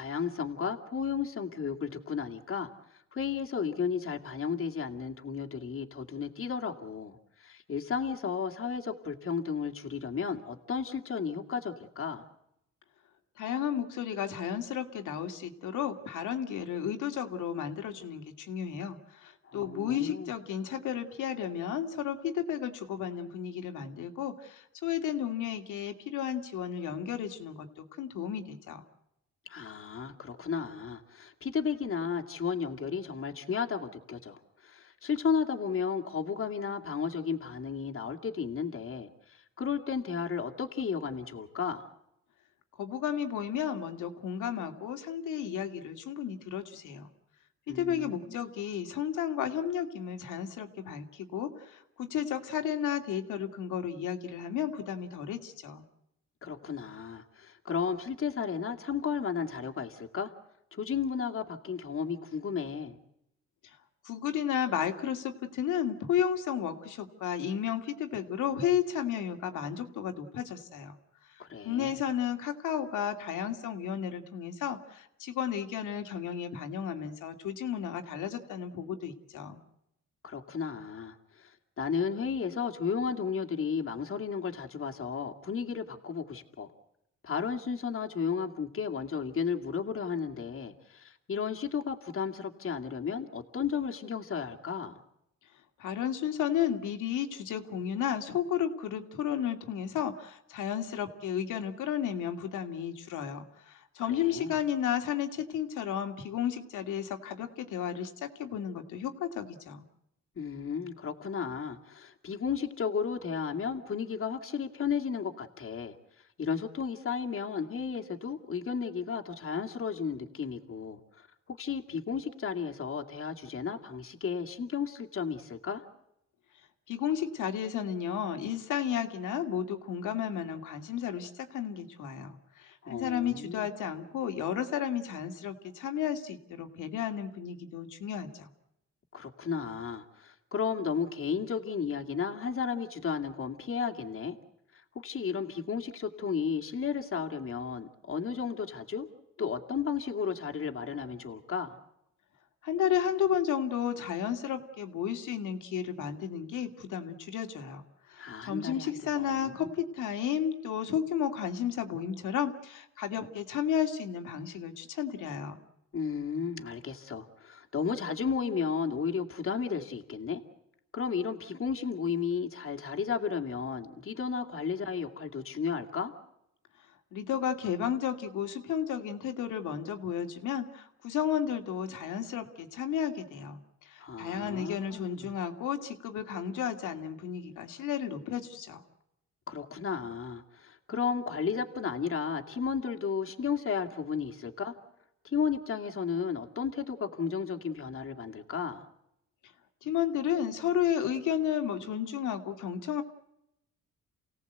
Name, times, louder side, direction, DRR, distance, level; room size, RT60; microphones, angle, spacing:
voice 1, 0.0-2.7 3.1-12.2 19.4-20.3 29.5-41.9 47.7-48.4 56.4-60.3 60.7-63.0 71.4-72.0 80.2-86.7 87.2-95.0 104.1-104.6 110.4-116.0 116.4-125.8 132.8-133.7 139.1-144.4 145.0-149.1 149.4-151.8 158.2-159.7 165.9-170.4 170.9-176.1 184.0-185.3 189.5-194.7 195.2-198.8, left 6 dB, 45° left, 2 dB, 2.4 m, -33 dB
voice 2, 13.4-28.8 42.8-47.1 47.7-55.8 64.0-70.9 71.6-79.6 95.8-109.8 126.9-138.5 152.6-165.6 177.1-183.6 183.9-188.8 199.8-203.0, left 9 dB, 80° left, 6 dB, 2.4 m, -33 dB
29.0 x 17.5 x 8.1 m, 0.84 s
cardioid pair, 90°, 30 cm